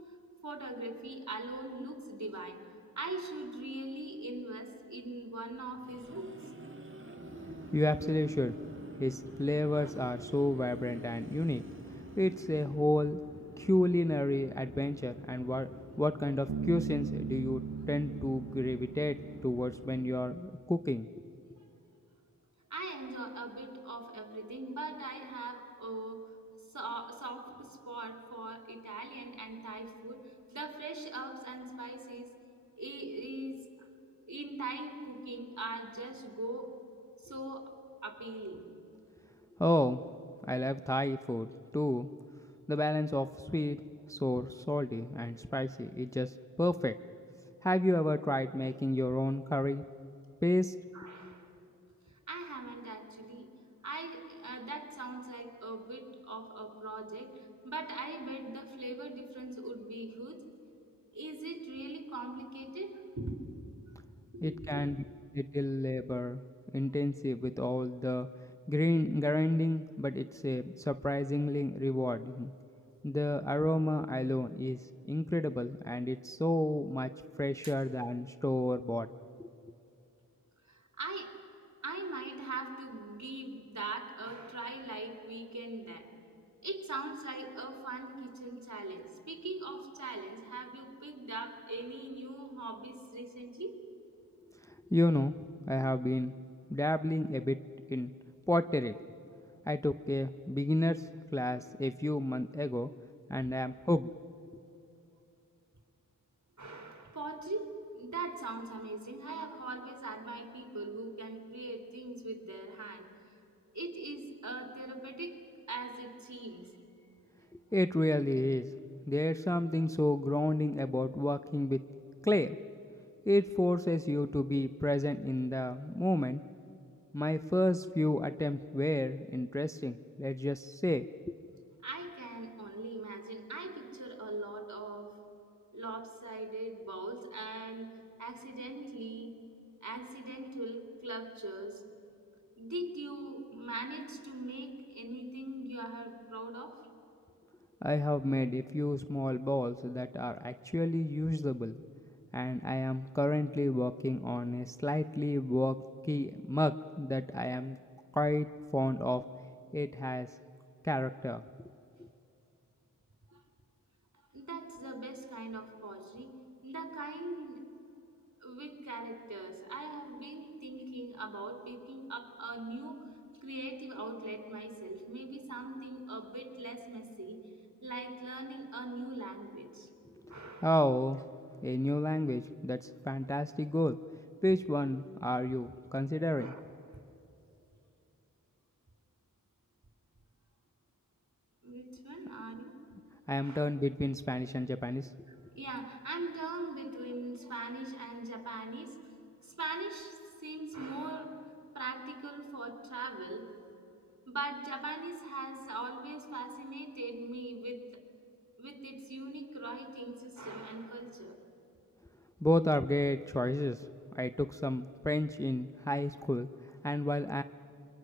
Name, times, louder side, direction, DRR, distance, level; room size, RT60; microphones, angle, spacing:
voice 1, 0.4-2.6 3.0-6.3 9.7-9.9 22.7-26.2 26.7-32.3 32.8-33.9 34.3-36.7 37.2-37.7 38.0-38.6 50.9-51.5 52.1-53.5 53.8-60.4 61.1-63.4 64.3-64.9 77.6-77.7 80.7-81.3 81.8-86.1 86.6-93.8 103.4-103.5 106.6-113.1 113.7-115.3 115.7-116.7 131.8-135.1 135.7-137.9 138.2-139.3 139.8-141.8 142.6-146.8 163.3-163.4 164.3-166.3 166.6-167.6 168.4-173.0 173.4-177.4 177.8-179.9 180.3-180.7 186.4-186.6 186.9-187.0 191.6-192.7 193.4-193.6 195.3-198.9 199.4-201.5 201.7-203.5 204.3-208.0 208.6-211.4, right 2 dB, 55° right, 4 dB, 2.9 m, -41 dB
sound 1, 5.5-13.2, right 2 dB, 35° right, 1.9 m, -48 dB
Chatter / Fixed-wing aircraft airplane, 7.0-20.4, left 1 dB, 45° left, 3.3 m, -50 dB
voice 2, 7.7-8.5 9.0-11.6 12.2-13.2 13.6-15.7 16.0-19.2 19.4-21.1 39.6-40.0 40.5-41.5 41.7-42.1 42.7-43.8 44.1-46.9 47.6-49.8 50.4-50.7 64.4-65.0 65.3-66.4 66.7-68.3 68.7-72.5 73.0-77.1 77.4-79.1 79.4-79.7 94.6-95.3 95.7-96.3 96.7-97.6 97.9-98.1 98.5-99.0 99.7-102.9 103.3-104.1 104.5-104.6 117.7-118.7 119.1-121.8 122.2-122.6 123.3-126.4 127.1-131.1 147.8-151.8 152.3-155.8 156.0-157.8 158.1-158.5 158.7-159.2 159.7-160.3 160.8-161.4 162.0-162.1 180.2-180.4 180.6-181.2 181.6-184.0 184.4-186.6 193.3-195.1 212.4-213.9 214.1-216.5 216.8-217.4, left 1 dB, 10° left, 10 dB, 0.6 m, -31 dB
Bass guitar, 16.5-20.2, right 6 dB, 85° right, 0.7 m, -39 dB
27.5 x 24.0 x 6.4 m, 2.9 s
wide cardioid pair, 50°, 34 cm